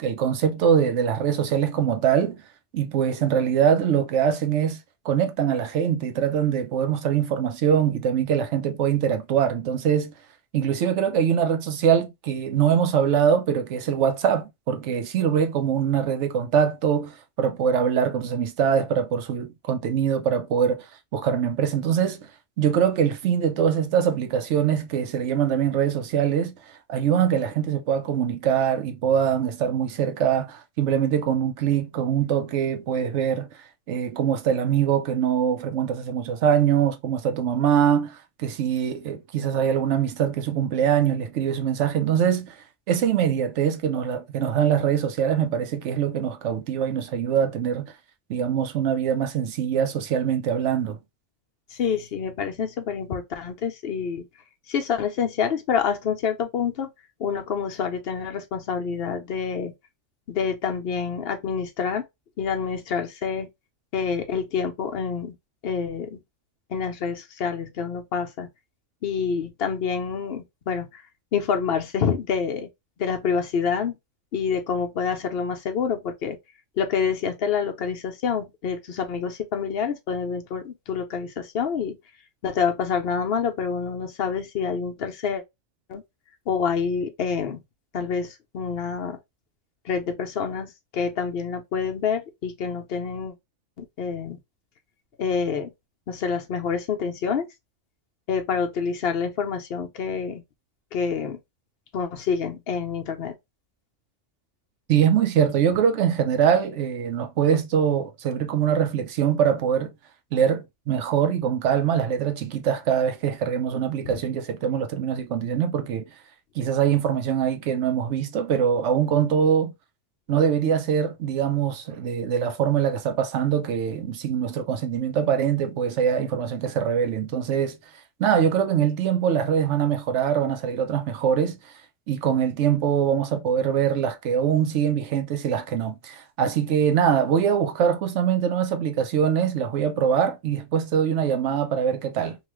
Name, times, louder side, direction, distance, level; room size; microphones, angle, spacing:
voice 1, 0.0-2.4 2.7-4.8 5.0-10.1 10.5-20.9 21.1-22.3 22.6-26.5 26.9-33.5 33.9-42.5 42.9-47.9 48.3-51.0 104.9-109.9 110.3-116.0 116.6-119.7 120.3-127.8 128.2-131.6 132.1-142.4, right 8 dB, 70° right, 0.9 m, -23 dB
voice 2, 51.8-54.2 54.7-56.9 57.2-59.7 60.3-62.0 62.4-63.5 63.9-65.3 65.6-66.2 66.7-68.5 69.0-70.9 71.3-72.7 73.0-73.9 74.3-76.4 76.8-82.0 82.4-85.4 85.9-86.0 86.5-87.6 87.9-89.2 89.9-93.3 93.8-94.4 95.2-95.7 96.1-97.5 98.3-100.4 100.9-101.4 101.9-103.4 114.0-114.1, left 6 dB, 60° left, 0.8 m, -27 dB
3.0 x 2.4 x 3.0 m
omnidirectional pair, 1.3 m